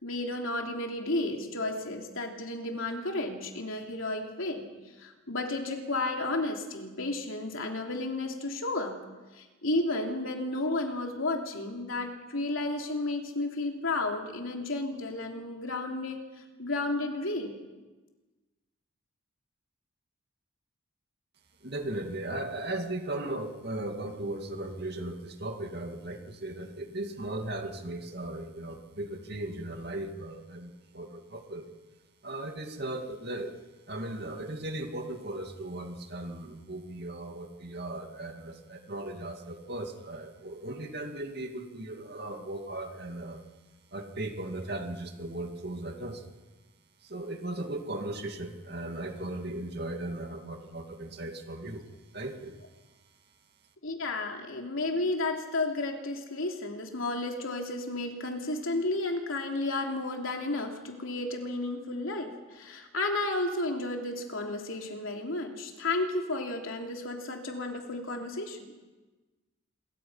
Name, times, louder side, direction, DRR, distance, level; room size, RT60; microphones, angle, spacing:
voice 1, 0.0-4.6 5.0-8.9 9.3-16.2 16.6-17.5 53.8-68.7, left 2 dB, 70° left, 2 dB, 3.2 m, -32 dB
voice 2, 21.6-31.6 32.2-33.5 33.9-43.4 43.9-46.2 47.0-51.8 52.1-52.6, right 1 dB, 50° right, 4 dB, 2.4 m, -37 dB
27.5 x 22.5 x 5.7 m, 1.2 s
head